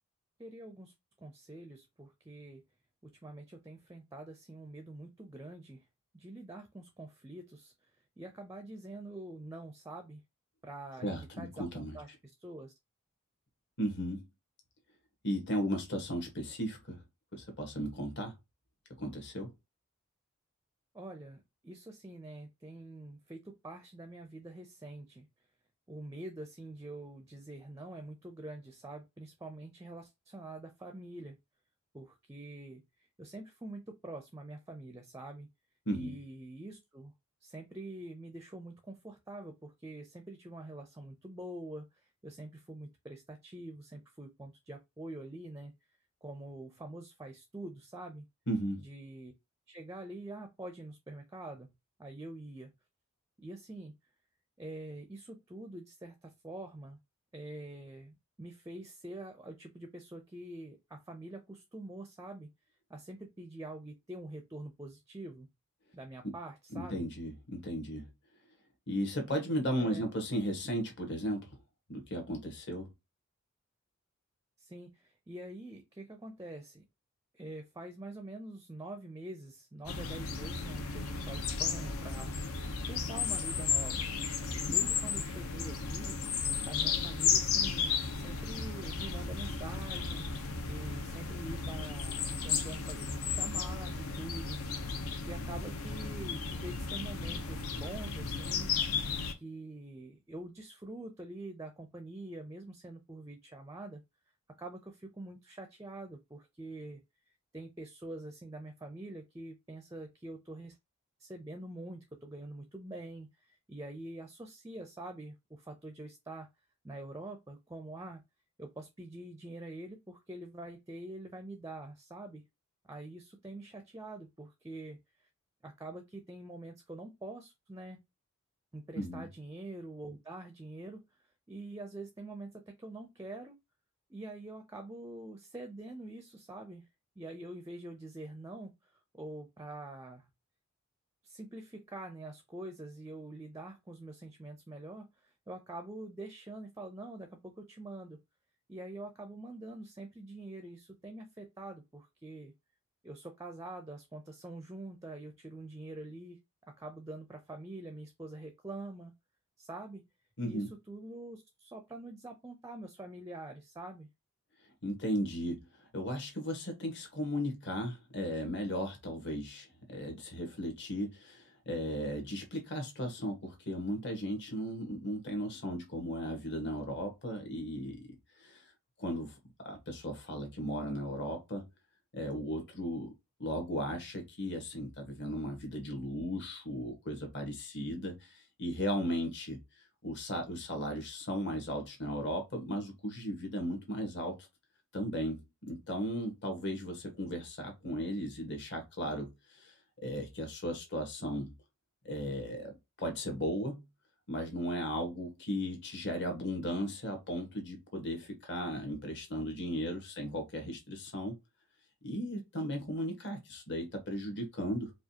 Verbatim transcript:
Queria alguns conselhos, porque ultimamente eu tenho enfrentado assim um medo muito grande de lidar com os conflitos e acabar dizendo não, sabe? Para Certo, evitar me conta desapontar as mais. pessoas. Uhum. E tem alguma situação específica que você possa me contar, que aconteceu? Olha, isso assim, né, tem feito parte da minha vida recente. O medo assim de eu dizer não é muito grande, sabe? Principalmente relacionado à família, porque eu sempre fui muito próximo à minha família, sabe? Uhum. E isso sempre me deixou muito confortável, porque sempre tive uma relação muito boa, eu sempre fui muito prestativo, sempre fui o ponto de apoio ali, né? Como o famoso faz tudo, sabe? Uhum. De chegar ali, ah, pode ir no supermercado? Aí eu ia. E assim, eh, isso tudo, de certa forma, eh, me fez ser a o tipo de pessoa que a família acostumou, sabe, a sempre pedir algo e ter um retorno positivo da minha En parte, sabe. entendi, entendi. E você pode me dar um É, exemplo, assim, recente, por exemplo, do que aconteceu? sim. E aí, o que que acontece, eh, faz mais ou menos nove meses, nove a dez meses, né, que eu vim pra Espanha pra tentar uma vida nova. E desde quando eu cheguei aqui, a minha família, assim, sempre me manda mensagem, e sempre tá tentando fazer videochamada e tudo, e acaba que, em vez de ser momentos bons, assim, que eu desfruto ali da companhia, mesmo sendo por videochamada, acaba que eu fico muito chateado, porque tem pessoas, assim, da minha família que pensa que eu tô recebendo muito, que eu tô ganhando muito bem, e aí associa, sabe, o fator de eu estar na Europa como: "Ah, eu posso pedir dinheiro a ele porque ele vai ter e ele vai me dar", sabe. Aí isso tem me chateado, porque acaba que tem momentos que eu não posso, né, emprestar Uhum. dinheiro ou dar dinheiro, e às vezes tem momentos até que eu não quero, e aí eu acabo cedendo isso, sabe. E aí eu, em vez de eu dizer não, ou para simplificar, né, as coisas e eu lidar com os meus sentimentos melhor, eu acabo deixando e falo: "Não, daqui a pouco eu te mando". E aí eu acabo mandando sempre dinheiro e isso tem me afetado, porque eu sou casado, as contas são juntas, aí eu tiro um dinheiro ali, acabo dando para a família, minha esposa reclama, sabe. E isso Uhum. tudo só para não desapontar meus familiares, sabe. Entendi. Eu acho que você tem que se comunicar, eh, melhor talvez, eh, de se refletir, eh, de explicar a situação, porque muita gente não não tem noção de como é a vida na Europa e quando a pessoa fala que mora na Europa, eh, o outro logo acha que, assim, está vivendo uma vida de luxo ou coisa parecida, e realmente o sa os salários são mais altos na Europa, mas o custo de vida é muito mais alto também. Então, talvez você conversar com eles e deixar claro, eh, que a sua situação, eh, pode ser boa, mas não é algo que te gere abundância a ponto de poder ficar emprestando dinheiro sem qualquer restrição, e também comunicar que isso daí está prejudicando.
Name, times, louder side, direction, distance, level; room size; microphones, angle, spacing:
voice 1, 0.4-2.6 3.0-5.8 6.1-7.7 8.2-10.2 10.6-12.1 12.4-12.7 20.9-25.3 25.9-31.4 31.9-32.8 33.2-35.5 35.9-37.1 37.4-41.9 42.2-45.7 46.2-48.2 48.8-49.3 49.7-51.7 52.0-52.7 53.4-53.9 54.6-57.0 57.3-62.5 62.9-65.5 65.9-67.0 69.8-70.0 74.6-76.8 77.3-84.1 84.5-86.2 86.6-90.3 90.7-94.6 95.2-98.8 99.3-104.0 104.6-107.0 107.5-110.8 111.2-116.5 116.8-118.2 118.6-122.4 122.8-125.0 125.6-128.0 128.7-131.0 131.5-133.5 134.1-136.8 137.2-140.3 141.2-148.2 148.7-152.5 153.0-156.4 156.8-159.1 159.6-160.1 160.4-164.1 210.2-210.4 210.6-210.7, right 2 dB, 15° right, 0.4 m, -45 dB
voice 2, 11.0-11.9 13.8-14.2 15.2-17.0 17.3-18.3 19.0-19.5 35.9-36.2 48.5-48.8 66.2-66.3 66.7-68.0 68.9-71.5 71.9-72.9 84.6-84.9 128.9-129.3 160.4-160.7 164.8-165.6 165.9-178.1 178.4-178.7 179.0-181.6 182.1-183.1 183.4-189.6 190.0-194.3 194.9-199.7 200.0-201.5 202.0-202.7 203.0-203.8 204.3-211.3 212.0-214.9, equal, 50° left, 1.3 m, -36 dB
sound 1, 79.9-99.3, left 5 dB, 80° left, 0.8 m, -34 dB
4.8 x 2.4 x 2.8 m
head